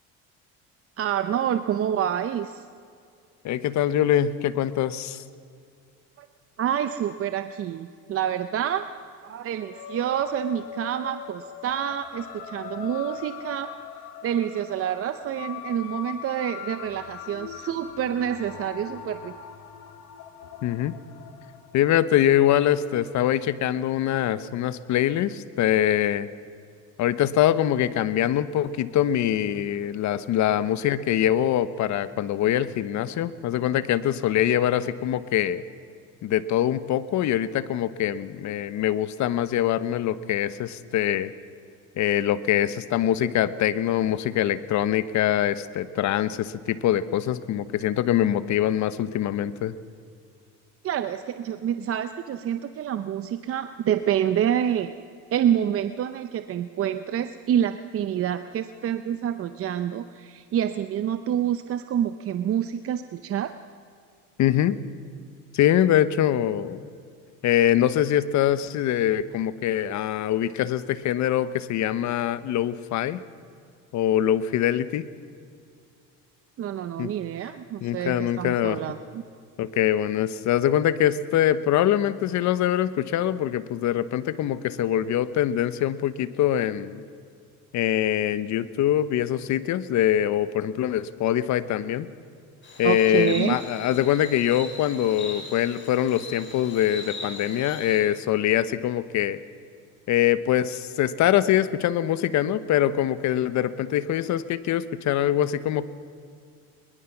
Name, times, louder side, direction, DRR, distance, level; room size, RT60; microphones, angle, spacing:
voice 1, 1.0-2.7 6.2-6.3 6.6-8.9 9.2-13.7 14.2-19.3 30.5-30.6 50.8-54.9 55.3-63.5 76.6-79.2 92.8-93.6, right 10 dB, 45° right, 10 dB, 0.8 m, -27 dB
voice 2, 3.4-5.2 20.6-21.0 21.7-26.3 27.0-35.6 36.2-41.3 42.0-49.7 64.4-64.8 65.5-66.8 67.4-73.2 73.9-75.0 77.0-77.1 77.8-78.8 79.6-87.0 87.7-92.1 92.8-99.4 100.1-105.9, left 11 dB, 60° left, 14 dB, 1.1 m, -23 dB
sound 1, 9.5-24.2, left 8 dB, 80° left, 2.3 m, -41 dB
Insect, 92.6-98.0, left 3 dB, 35° left, 5.8 m, -40 dB
22.0 x 21.5 x 6.0 m, 2.4 s
cardioid pair, 125°, 33 cm